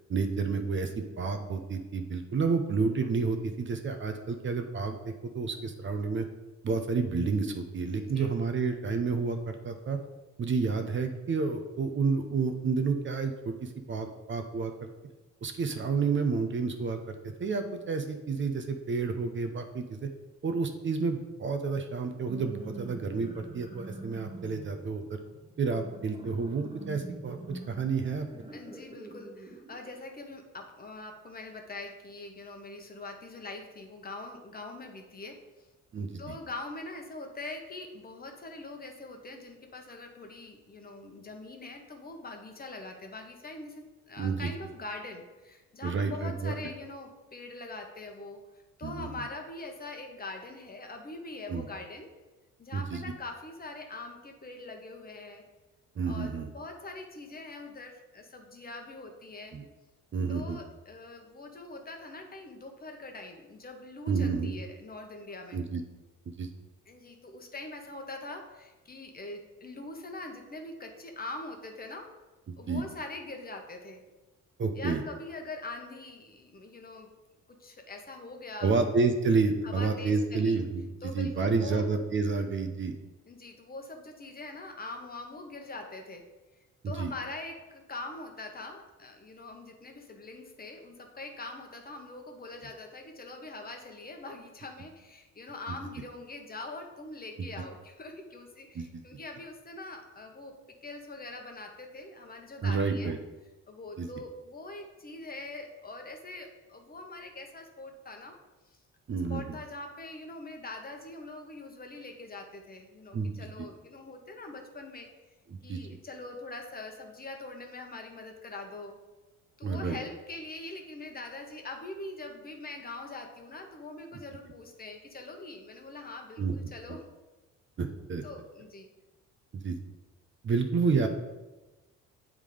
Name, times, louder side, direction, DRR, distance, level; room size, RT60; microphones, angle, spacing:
voice 1, 0.1-6.3 6.6-10.0 10.4-14.9 15.4-20.1 20.4-25.2 25.6-28.3 35.9-36.4 44.2-44.5 45.8-46.5 48.8-49.1 51.5-51.7 52.7-53.0 56.0-56.5 59.5-59.6 60.1-60.6 64.1-64.5 65.5-65.8 66.4-66.5 72.5-72.8 74.6-75.0 78.6-82.9 86.8-87.1 97.4-97.5 98.7-99.0 102.6-103.2 104.0-104.1 109.1-109.6 113.1-113.3 115.5-115.8 119.6-120.0 126.4-126.5 127.8-128.2 129.5-129.8 130.4-131.1, right 4 dB, 40° right, 6 dB, 0.7 m, -30 dB
voice 2, 7.9-8.3 28.5-35.4 36.2-48.4 48.8-52.1 52.6-55.4 56.0-59.6 60.3-65.6 66.9-72.2 72.6-74.0 74.7-77.1 77.5-78.7 79.6-80.6 81.0-81.9 83.3-86.3 86.8-100.6 100.8-103.2 103.7-108.4 108.7-108.8 109.3-115.1 115.6-118.9 119.6-127.0 128.2-128.9, left 2 dB, 30° left, 4 dB, 1.0 m, -43 dB
sound 1, 22.1-29.9, right 2 dB, 15° right, 1.3 m, -46 dB
7.4 x 3.6 x 4.9 m, 1.1 s
cardioid pair, 90°, 30 cm